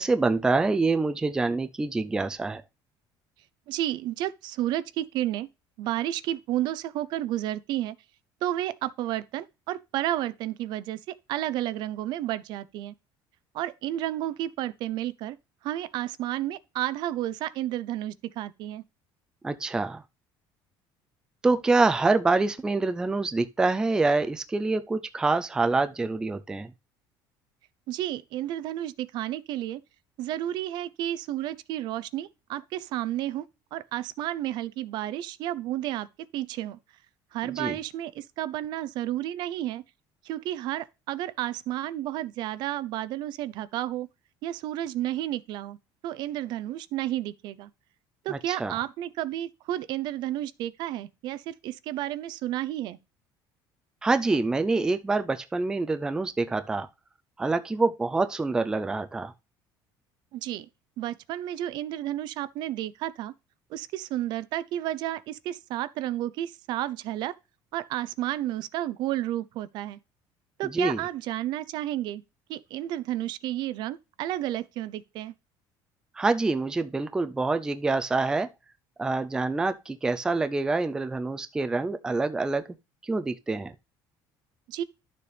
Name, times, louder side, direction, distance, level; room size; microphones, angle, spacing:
voice 1, 0.0-2.6 19.4-20.0 21.4-26.7 37.4-37.8 48.3-48.8 54.0-56.9 57.4-59.3 70.6-71.0 76.2-78.5 79.0-82.6 83.0-83.7, right 3 dB, 10° right, 0.4 m, -26 dB
voice 2, 3.7-5.5 5.8-8.0 8.4-12.9 13.5-15.4 15.6-18.8 27.9-29.8 30.2-33.4 33.7-36.1 36.3-36.8 37.3-39.8 40.2-44.1 44.4-45.8 46.0-47.7 48.2-53.0 60.3-60.7 61.0-63.3 63.7-67.3 67.7-70.0 70.6-72.2 72.5-75.3 84.7-84.8, right 13 dB, 60° right, 0.6 m, -31 dB
11.5 x 6.8 x 3.3 m
cardioid pair, 170°, 9 cm